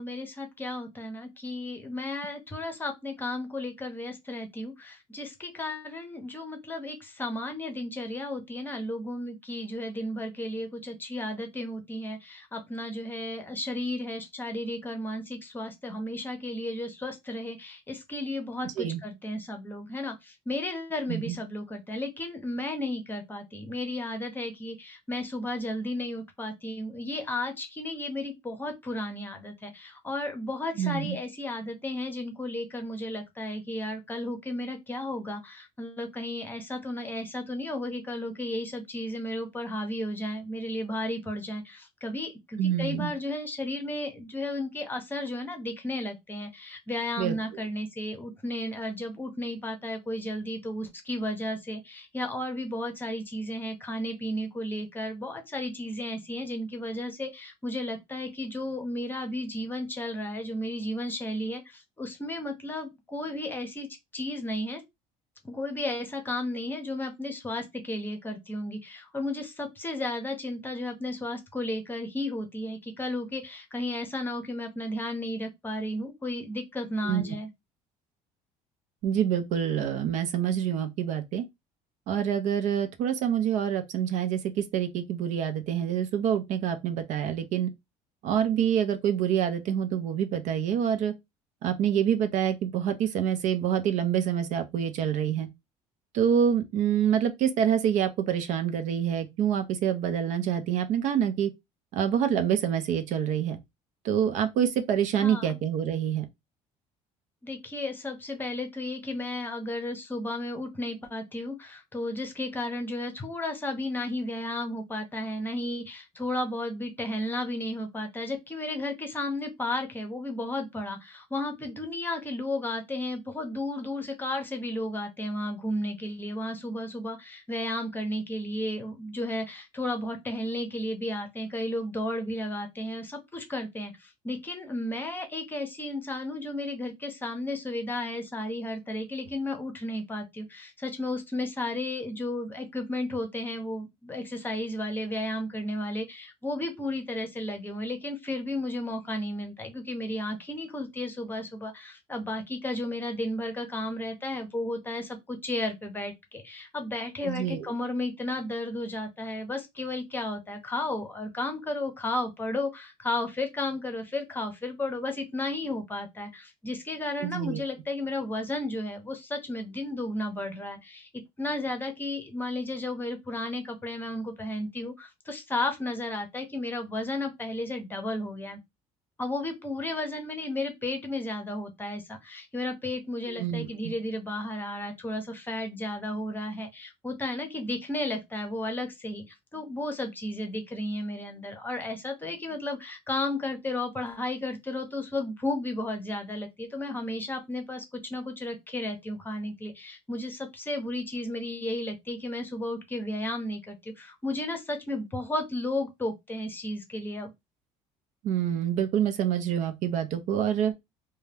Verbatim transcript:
मेरे साथ क्या होता है ना कि मैं थोड़ा-सा अपने काम को लेकर व्यस्त रहती हूँ, जिसके कारण जो मतलब एक सामान्य दिनचर्या होती है ना, लोगों में की जो है दिन भर के लिए कुछ अच्छी आदतें होती हैं, अपना जो है शरीर है, शारीरिक और मानसिक स्वास्थ्य हमेशा के लिए जो स्वस्थ रहे, इसके लिए बहुत कुछ जी। करते हैं सब लोग, है ना? मेरे घर में हुँ, भी हुँ। सब लोग करते हैं, लेकिन मैं नहीं कर पाती। मेरी आदत है कि मैं सुबह जल्दी नहीं उठ पाती हूँ। ये आज की नहीं, ये मेरी बहुत पुरानी आदत है। और बहुत हुँ, सारी हुँ। ऐसी आदतें हैं जिनको लेकर मुझे लगता है कि यार कल होके मेरा क्या होगा? मतलब कहीं ऐसा तो न ऐसा तो नहीं होगा कि कल होके यही सब चीज़ें मेरे ऊपर हावी हो जाएँ, मेरे लिए भारी पड़ जाएँ। कभी क्योंकि कई हुँ, बार जो है शरीर में जो है उनके असर जो है ना दिखने लगते हैं। व्यायाम ना बिल्कुल। करने से, उठने अ, जब उठ नहीं पाता है कोई जल्दी तो उसकी वजह से, या और भी बहुत सारी चीज़ें हैं खाने-पीने को लेकर, बहुत सारी चीज़ें ऐसी हैं जिनकी वजह से मुझे लगता है कि जो मेरा अभी जीवन चल रहा है, जो मेरी जीवन शैली है, उसमें मतलब कोई भी ऐसी च चीज़ नहीं है, कोई भी ऐसा काम नहीं है जो मैं अपने स्वास्थ्य के लिए करती होंगी। और मुझे सबसे ज़्यादा चिंता जो है अपने स्वास्थ्य को लेकर ही होती है कि कल हो के कहीं ऐसा ना हो कि मैं अपना ध्यान नहीं रख पा रही हूँ, कोई दिक्कत ना हुँ, आ हुँ। जाए। जी, बिल्कुल अ, मैं समझ रही हूँ आपकी बातें और अगर थोड़ा-सा मुझे और आप समझाएँ जैसे किस तरीके की बुरी आदतें हैं? जैसे सुबह उठने का आपने बताया लेकिन और भी अगर कोई बुरी आदतें हों तो वो भी बताइए और आपने ये भी बताया कि बहुत ही समय से, बहुत ही लंबे समय से आपको ये चल रही है। तो उम, मतलब किस तरह से ये आपको परेशान कर रही है? क्यों आप इसे अब बदलना चाहती हैं? आपने कहा ना कि अ, बहुत लंबे समय से ये चल रही है। तो आपको इससे परेशानी हाँ। क्या-क्या हो रही है? देखिए, सबसे पहले तो ये कि मैं अगर सुबह में उठ नहीं पाती हूँ, तो जिसके कारण जो है थोड़ा-सा भी ना ही व्यायाम हो पाता है, ना ही थोड़ा-बहुत भी टहलना भी नहीं हो पाता है। जबकि मेरे घर के सामने पार्क है, वो भी बहुत बड़ा। वहाँ पे दुनिया के लोग आते हैं, बहुत दूर-दूर से कार से भी लोग आते हैं वहाँ घूमने के लिए। वहाँ सुबह-सुबह व्यायाम करने के लिए अ, जो है थोड़ा-बहुत टहलने के लिए भी आते हैं, कई लोग दौड़ भी लगाते हैं, सब कुछ करते हैं। लेकिन मैं एक ऐसी इंसान हूँ जो मेरे घर के सामने सुविधा है सारी हर तरह की, लेकिन मैं उठ नहीं पाती हूँ। सच में उसमें सारे जो इक्विपमेंट होते हैं वो एक्सरसाइज़ वाले, व्यायाम करने वाले, वो भी पूरी तरह से लगे हुए हैं, लेकिन फिर भी मुझे मौका नहीं मिलता है क्योंकि मेरी आँख ही नहीं खुलती है सुबह-सुबह। अब बाकी का जो मेरा दिन भर का काम रहता है वो होता है सब कुछ चेयर पे बैठ के। अब बैठे-बैठे जी। कमर में इतना दर्द हो जाता है, बस केवल क्या होता है, खाओ और काम करो, खाओ, पढ़ो, खाओ फिर काम करो, फिर खाओ, फिर पढ़ो, बस इतना ही हो पाता है। जिसके कारण ना जी। मुझे लगता है कि मेरा वज़न जो है वो सच में दिन दुगना बढ़ रहा है। इतना ज़्यादा कि मान लीजिए जो मेरे पुराने कपड़े हैं मैं उनको पहनती हूँ, तो साफ नज़र आता है कि मेरा वज़न अब पहले से डबल हो गया है। और वो भी पूरे वज़न में नहीं, मेरे पेट में ज़्यादा होता है ऐसा, कि मेरा पेट मुझे लगता है कि हुँ। धीरे-धीरे बाहर आ रहा है, थोड़ा-सा फैट ज़्यादा हो रहा है। होता है ना कि दिखने लगता है वो अलग से ही, तो वो सब चीज़ें दिख रही हैं मेरे अंदर। और ऐसा तो है कि मतलब काम करते रहो, पढ़ाई करते रहो, तो उस वक़्त भूख भी बहुत ज़्यादा लगती है, तो मैं हमेशा अपने पास कुछ ना कुछ रखे रहती हूँ खाने के लिए। मुझे सबसे बुरी चीज़ मेरी यही लगती है कि मैं सुबह उठ के व्यायाम नहीं करती हूँ। मुझे ना सच में बहुत लोग टोकते हैं इस चीज़ के लिए अब। हुँ, बिल्कुल मैं समझ रही हूँ आपकी बातों को और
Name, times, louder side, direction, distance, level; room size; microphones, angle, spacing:
voice 1, 0.0-63.9 64.1-64.8 65.4-77.5 105.2-105.6 107.4-171.1 171.4-178.6 179.2-207.3, left 1 dB, 15° left, 0.7 m, -33 dB
voice 2, 30.8-31.2 42.6-43.1 47.2-47.3 77.1-77.3 79.0-81.4 82.1-87.7 88.2-91.1 91.6-95.5 96.1-101.5 101.9-103.6 104.0-106.3 157.2-157.6 167.2-167.6 183.3-183.9 208.2-210.7, right 9 dB, 60° right, 0.6 m, -26 dB
2.7 x 2.2 x 3.3 m
cardioid pair, 135°, 14 cm